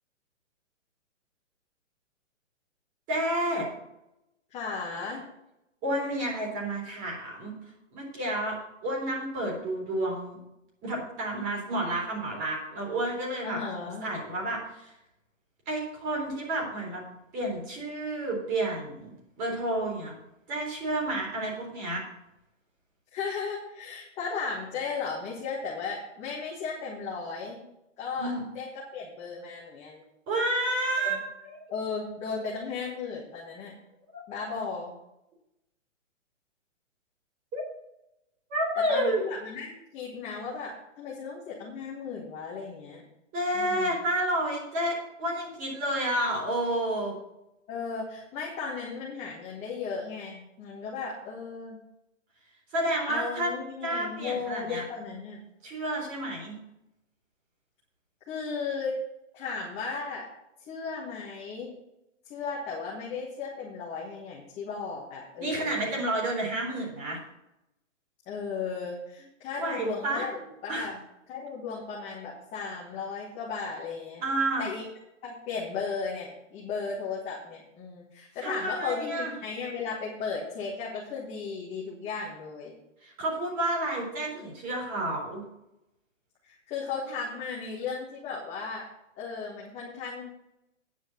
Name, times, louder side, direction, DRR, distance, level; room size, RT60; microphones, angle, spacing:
voice 1, 3.1-3.7 5.8-7.5 7.9-8.6 8.8-10.4 10.8-14.9 15.7-17.0 17.3-20.1 20.5-22.0 28.2-28.4 30.3-31.2 34.1-34.2 37.5-37.6 38.5-39.3 43.3-47.1 52.7-53.5 53.8-54.8 55.6-56.5 65.4-67.2 69.6-70.3 70.7-70.9 74.2-74.6 78.4-79.3 83.0-85.4, right 1 dB, 20° right, -1 dB, 3.5 m, -30 dB
voice 2, 4.5-5.2 13.4-14.1 23.1-27.6 28.0-30.0 31.0-31.2 31.7-33.7 34.3-34.9 38.8-43.0 43.5-44.0 47.7-51.8 53.1-55.4 58.3-59.0 59.3-60.3 60.7-61.7 62.2-66.0 68.3-71.0 71.3-74.2 74.6-74.8 75.2-82.7 86.4-88.9 89.2-90.2, left 5 dB, 15° left, -4 dB, 1.4 m, -35 dB
9.6 x 6.2 x 7.7 m, 0.86 s
hypercardioid pair, 160°, 38 cm